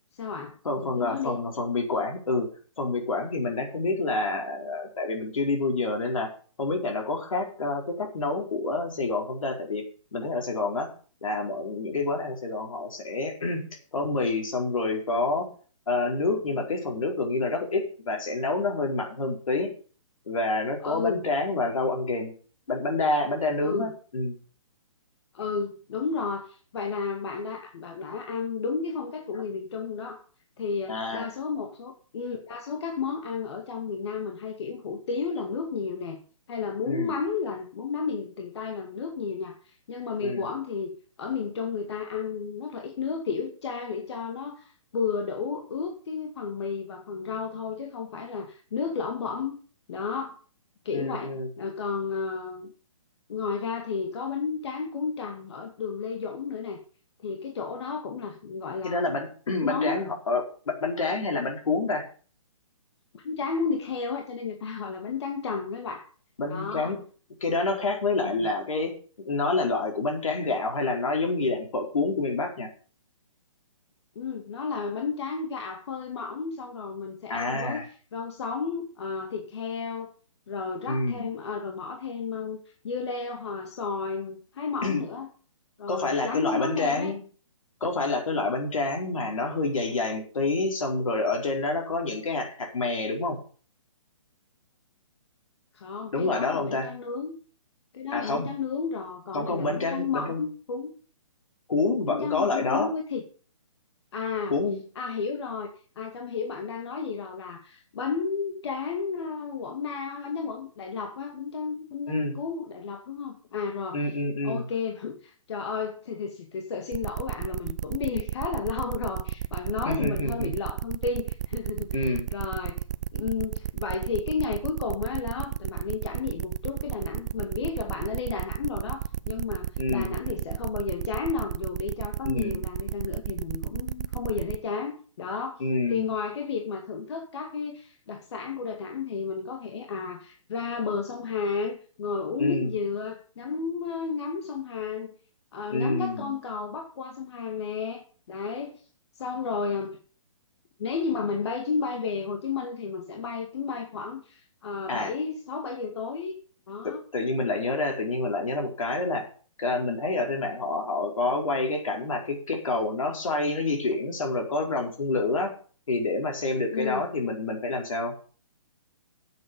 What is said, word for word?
Sao ạ? Phần phần, Bạn à, nói đi. phần phần mì Quảng, ừ, phần mì Quảng thì mình đang không biết là tại vì mình chưa đi bao giờ nên là không biết là nó có khác, ơ, cái cách nấu của Sài Gòn không ta? Tại vì mình thấy ở Sài Gòn á, là mọi những cái quán ăn Sài Gòn họ sẽ có mì xong rồi có, ờ, nước nhưng mà cái phần nước gần như là rất là ít và sẽ nấu nó hơi mặn hơn một tí, và nó có bánh Ừ, tráng và rau ăn kèm, bánh bánh đa bánh đa nướng á. ừ, Ừm, ừ, đúng rồi. Vậy là bạn đã bạn đã ăn đúng cái phong cách của người miền Trung đó. Thì ờ, đa à, số một số ừ, đa số các món ăn ở trong miền Nam mình hay kiểu hủ tiếu là nước nhiều nè, hay là bún ừm, mắm là bún mắm miền miền Tây là nước nhiều nha. Nhưng mà miền ừm, Quảng thì ở miền Trung người ta ăn rất là ít nước, kiểu chan để cho nó vừa đủ ướt cái phần mì và phần rau thôi, chứ không phải là nước lõm bõm. Đó, kiểu ừm, vậy. ừm, Ờ, còn ờ, ngoài ra thì có bánh tráng cuốn trầm ở đường Lê Duẩn nữa nè, thì cái chỗ đó cũng là gọi cái đó là là bánh bánh tráng nóng. họ ờ, bánh bánh tráng hay là bánh cuốn ta? Bánh tráng bún thịt heo á, cho nên người ta gọi là bánh tráng trầm mấy bạn. Bánh tráng, Đó. cái đó nó khác với lại là cái, nó là loại của bánh tráng gạo hay là nó giống như dạng phở cuốn của miền Bắc nha? Ừ, nó là bánh tráng gạo phơi mỏng, xong rồi mình sẽ ăn với À, rau sống, ờ, thịt heo, rồi rắc ừm, thêm ờ, rồi bỏ thêm ờ, dưa leo hoặc xoài thái mỏng nữa, có phải rồi là cái chấm với loại bánh mắm nêm tráng, ấy. có phải là cái loại bánh tráng mà nó hơi dày dày một tí xong rồi ở trên đó nó có những cái hạt hạt mè đúng không? Không, Đúng cái loại đó đó là không bánh ta? tráng nướng. Cái đó À là bánh không, tráng nướng, rồi còn không này không, là bánh bánh tráng tráng bánh tráng mỏng cuốn. cuốn Bánh vẫn tráng có loại mỏng cuốn đó. với thịt. À, Cuốn, à hiểu rồi. À, Trâm hiểu bạn đang nói gì rồi, là bánh tráng à, Quảng Nam, bánh tráng Quảng Đại Lộc á, bánh tráng bánh tráng ừ, cuốn Đại Lộc đúng không? À rồi, ừ, ừ, ok. ừ, Trời ơi, thì, thì, thì, thì, sự xin lỗi bạn là mình cũng đi khá là lâu rồi. Bạn nói thì mình hơi bị lọt thông tin. ừ, Rồi, ừm, vậy thì cái ngày cuối cùng á đó thì bạn đi trải nghiệm một chút cái Đà Nẵng. Mình biết là bạn đã đi Đà Nẵng rồi đó, nhưng mà ừ, Đà Nẵng thì sẽ không bao giờ chán đâu, dù đi cho có nhiều ừ, lần đi chăng nữa thì mình cũng không bao giờ thấy chán. Đó, thì ừ, ngoài cái việc mà thưởng thức các cái đặc sản của Đà Nẵng thì mình có thể à ra bờ sông Hàn, ngồi uống nước ừ, dừa, ngắm ngắm sông Hàn, ờ, ngắm các con ừ, cầu bắc qua sông Hàn nè. Đấy, xong rồi à, nếu như mà mình bay chuyến bay về Hồ Chí Minh thì mình sẽ bay chuyến bay khoảng uh, à, bảy sáu bảy giờ tối tự, đó. tự nhiên mình lại nhớ ra tự nhiên mình lại nhớ ra một cái đó là, à, mình thấy ở trên mạng họ họ có quay cái cảnh mà cái cái cầu nó xoay nó di chuyển xong rồi có rồng phun lửa á. Thì để mà xem được cái đó Ừ. thì mình mình phải làm sao?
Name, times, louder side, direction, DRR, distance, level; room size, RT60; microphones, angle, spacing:
voice 1, 0.1-1.4 20.8-21.2 23.6-23.9 25.3-30.2 30.6-36.2 36.5-49.6 49.9-50.4 50.8-52.7 53.3-56.8 57.2-59.0 59.6-60.0 63.1-66.1 66.5-66.9 68.2-68.5 74.2-77.8 78.1-80.1 80.5-85.3 85.8-87.1 95.7-97.4 97.9-100.9 102.0-103.2 104.1-104.5 105.0-105.7 106.0-114.0 114.4-122.8 123.1-135.6 135.9-145.1 145.5-148.8 149.1-150.0 150.8-156.4 156.7-157.0 166.7-167.0, left 5 dB, 55° left, 3 dB, 2.1 m, -32 dB
voice 2, 0.6-2.5 2.8-6.3 6.6-9.8 10.1-10.9 11.2-13.6 13.9-15.5 15.9-19.7 20.3-22.3 22.7-24.3 30.9-31.3 36.9-37.1 40.2-40.5 50.9-51.5 58.8-62.0 66.4-67.0 67.4-72.7 77.3-77.8 80.9-81.3 84.8-85.0 85.9-87.2 87.8-93.4 96.1-96.9 98.1-98.5 99.3-100.4 101.7-102.9 104.5-104.8 112.1-112.3 113.9-114.6 119.8-120.5 121.9-122.3 129.8-130.2 132.2-132.6 135.6-136.1 142.4-142.7 145.7-146.4 154.9-155.1 156.8-159.3 159.6-165.5 165.9-168.1, left 3 dB, 80° left, 2 dB, 4.6 m, -28 dB
sound 1, 116.9-134.6, right 11 dB, 30° right, 0.4 m, -32 dB
9.7 x 8.0 x 7.0 m, 0.41 s
hypercardioid pair, 155°, 17 cm